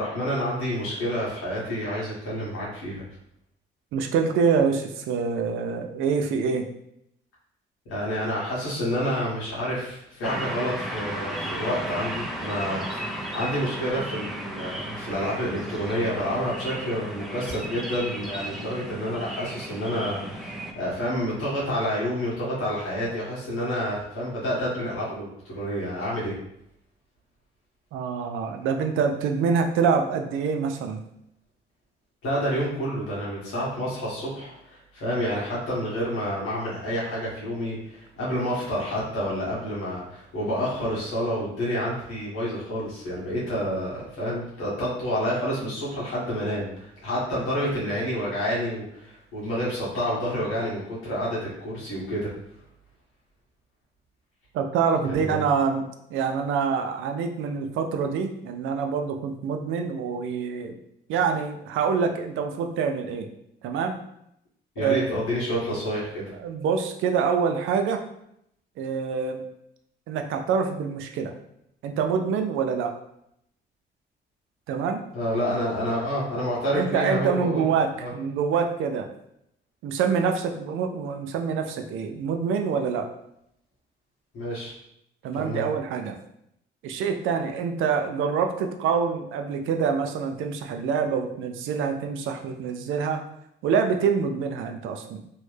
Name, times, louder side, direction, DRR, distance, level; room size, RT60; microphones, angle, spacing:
voice 1, 0.0-3.0 7.9-26.3 32.2-52.3 55.0-55.5 64.7-66.2 75.1-77.7 78.0-78.1 84.3-84.7 85.3-85.7, equal, 90° left, -7 dB, 1.4 m, -29 dB
voice 2, 3.9-6.6 27.9-31.0 54.5-60.8 61.1-63.3 63.6-64.0 64.8-65.1 66.4-68.0 68.8-69.4 70.1-71.3 71.8-72.9 74.7-75.0 76.7-79.1 79.8-83.1 85.2-86.2 86.8-93.2 93.6-95.2, right 6 dB, 85° right, 5 dB, 0.4 m, -26 dB
sound 1, 10.2-20.7, right 1 dB, ahead, 0.4 m, -34 dB
3.1 x 2.1 x 3.2 m, 0.76 s
cardioid pair, 90°, 20 cm